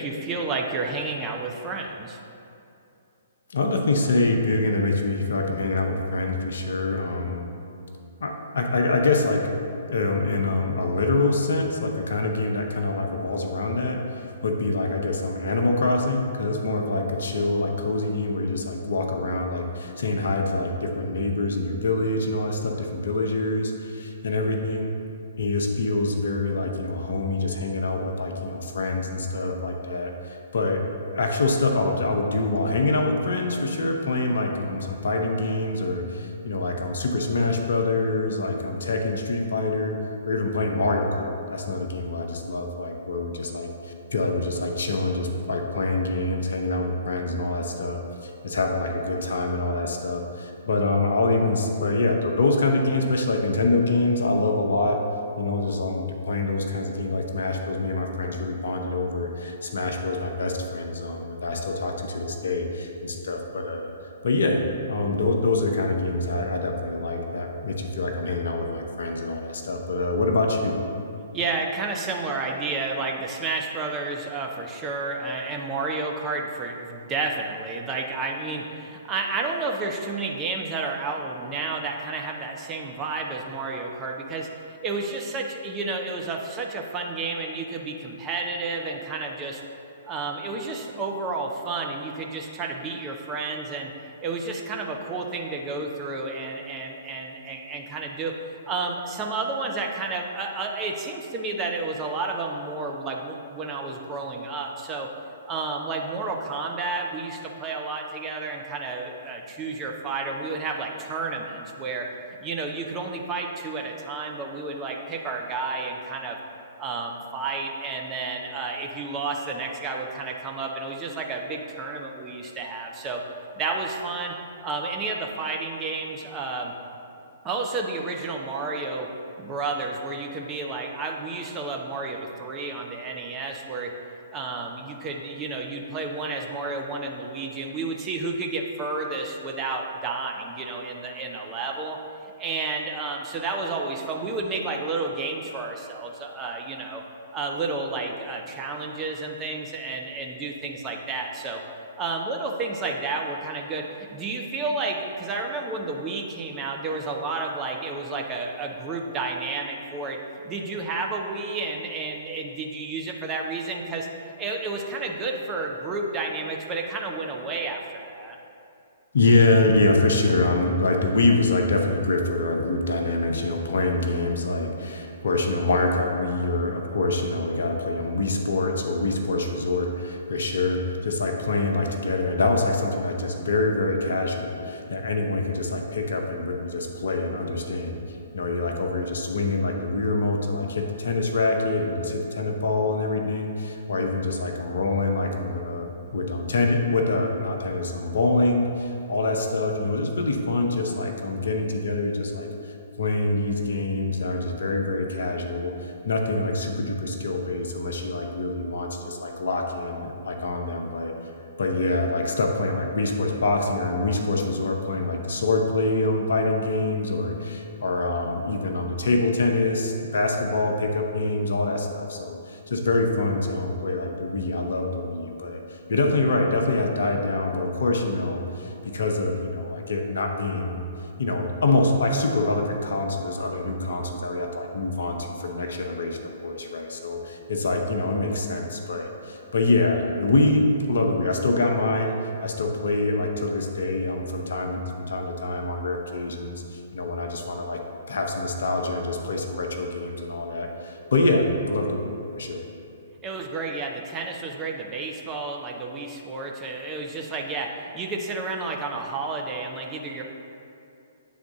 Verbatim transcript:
You feel like you're hanging out with friends. I'll definitely say video game that makes me feel like I'm hanging out with friends for sure. Um, I, I, I guess like uh, in um, a literal sense, like a kind of game that kind of like revolves around that would be like I guess like Animal Crossing because it's more of like a chill, like cozy game where you just like walk around, like saying hi to like different neighbors in your village and all that stuff, different villagers and everything. And it just feels very like you know homey, just hanging out with like you know friends and stuff like that. But actual stuff I would, I would do while hanging out with friends for sure, playing like um, some fighting games or you know like um, Super Smash Brothers, like um, Tekken, Street Fighter, or even playing Mario Kart. That's another game where I just love, like where we just like feel like we're just like chilling, just like playing games, hanging out with friends and all that stuff, just having like a good time and all that stuff. But um, I'll even, but yeah, th- those kinds of games, especially like Nintendo games, I love a lot. You know, just um, playing those kinds of games like Smash Bros. Me and my friends really bonded over Smash Bros. My best friends um, that I still talk to to this day and stuff. But uh, but yeah, um, those those are the kind of games I, I definitely like that makes you feel like I'm hanging out with my friends and all that stuff. But uh, what about you? Yeah, kind of similar idea, like the Smash Brothers uh, for sure, uh, and Mario Kart for for definitely. Like, I mean, I, I don't know if there's too many games that are out now that kind of have that same vibe as Mario Kart because it was just such, you know, it was a, such a fun game and you could be competitive and kind of just, um, it was just overall fun and you could just try to beat your friends and it was just kind of a cool thing to go through and, and, and, and, and kind of do. Um, some other ones that kind of, uh, uh, it seems to me that it was a lot of them more like w- when I was growing up. So um, like Mortal Kombat, we used to play a lot together and kind of uh, choose your fighter. We would have like tournaments where, you know, you could only fight two at a time, but we would like pick our guy and kind of um, fight. And then uh, if you lost, the next guy would kind of come up and it was just like a big tournament we used to have. So that was fun. Um, any of the fighting games, um, also the original Mario Brothers, where you could be like, I, we used to love Mario three on the N E S, where um, you could, you know, you'd play one as Mario, one in Luigi, and we would see who could get furthest without dying, you know, in the in a level. And um, so that was always fun. We would make like little games for ourselves, uh, you know, uh, little like uh, challenges and things, and and do things like that. So. Um, little things like that were kind of good. Do you feel like, because I remember when the Wii came out, there was a lot of like, it was like a, a group dynamic for it. Did you have a Wii and, and, and did you use it for that reason? Because it, it was kind of good for group dynamics, but it kind of went away after that. Yeah, yeah, for sure. Um, like the Wii was like definitely great for uh, group dynamics, you know, playing games like, of course, you know, Mario Kart Wii, or of course, you know, we got to play on Wii Sports or Wii Sports Resort for sure. Just like playing like together. And that was like something like just very, very casual that anyone could just like pick up and really just play and understand. You know, you're like over here just swinging like the rear remote to like hit the tennis racket and just hit the tennis ball and everything, or even just like rolling like uh, with um, tennis, with uh, not tennis, um, bowling, all that stuff. You know, it's really fun just like um, getting together, just like playing these games that are just very, very casual. Nothing like super duper skill based unless you like really want to just like lock in like on them. Like, but yeah, like stuff playing like Wii Sports Boxing or Wii Sports Resort, playing like the sword play um, fighting games, or or um, even on the table tennis, basketball pickup games, all that stuff. So just very fun to um, play like the Wii. I love the Wii, but you're definitely right. It definitely has died down. But of course, you know, because of you know like it not being you know, almost like super relevant consoles, other new consoles that we have to like move on to for the next generation, of course, right? So it's like, you know, it makes sense. But but yeah, the Wii, love the Wii. I still got mine. I still play it like till this day, um, from time from time to time on rare occasions, you know, when I just want to like have some nostalgia and just play some retro games and all that. But yeah, I love the Wii for sure. It was great, yeah. The tennis was great, the baseball, like the Wii Sports. It, it was just like, yeah, you could sit around like on a holiday and like either your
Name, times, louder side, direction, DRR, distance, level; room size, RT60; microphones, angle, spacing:
voice 1, 0.0-2.2 71.3-84.5 84.8-89.6 90.0-93.9 94.2-98.3 98.7-105.1 105.4-112.1 112.4-116.4 116.8-123.2 123.6-124.3 124.6-126.7 127.4-129.1 129.4-133.9 134.3-147.0 147.3-151.6 152.0-160.2 160.4-164.1 164.4-168.4 253.2-260.2, right 3 dB, 20° right, 1 dB, 0.6 m, -31 dB
voice 2, 3.5-7.4 8.2-9.5 9.9-24.9 25.4-30.8 31.1-40.0 40.2-55.0 55.4-63.9 64.2-70.8 169.1-211.1 211.6-230.8 231.2-242.1 242.4-247.8 248.1-252.6, left 2 dB, 60° left, 3 dB, 0.7 m, -25 dB
8.9 x 3.6 x 3.7 m, 2.7 s
figure-of-eight pair, 120°, 0 cm